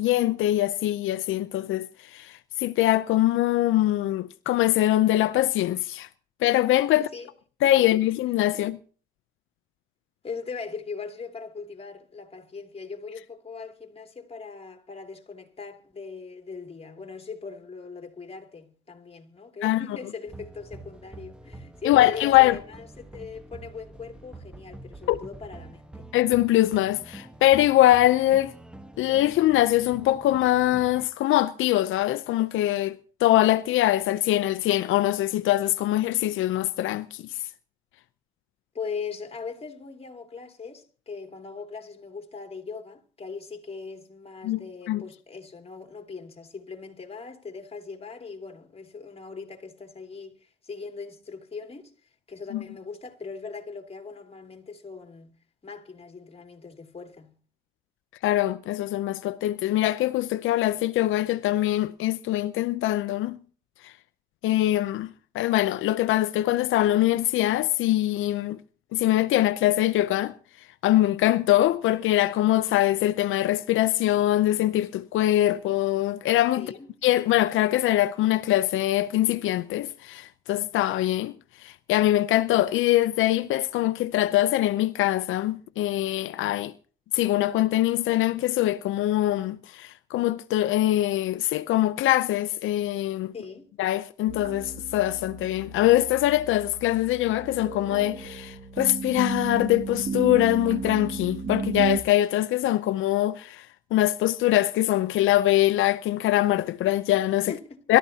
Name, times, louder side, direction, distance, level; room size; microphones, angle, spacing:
voice 1, 0.0-6.1 6.4-7.1 7.6-8.8 19.6-19.9 21.8-22.6 25.1-25.2 26.1-28.5 29.0-37.4 44.4-44.6 44.9-45.0 58.2-63.4 63.8-63.9 64.4-68.6 68.9-70.3 70.8-76.7 77.0-81.3 81.6-86.7 87.1-93.3 93.8-103.7 103.9-107.5 107.9-108.0, left 14 dB, 85° left, 0.6 m, -23 dB
voice 2, 6.9-7.3 7.8-7.9 8.5-8.6 10.2-26.1 38.7-51.9 52.3-55.3 55.6-57.4 76.6-76.9 93.3-93.7 107.5-107.8, left 5 dB, 30° left, 2.6 m, -40 dB
sound 1, 20.3-31.1, right 2 dB, 5° right, 1.2 m, -46 dB
sound 2, 94.3-102.0, right 4 dB, 50° right, 2.3 m, -33 dB
25.0 x 13.0 x 2.8 m
cardioid pair, 90°, 20 cm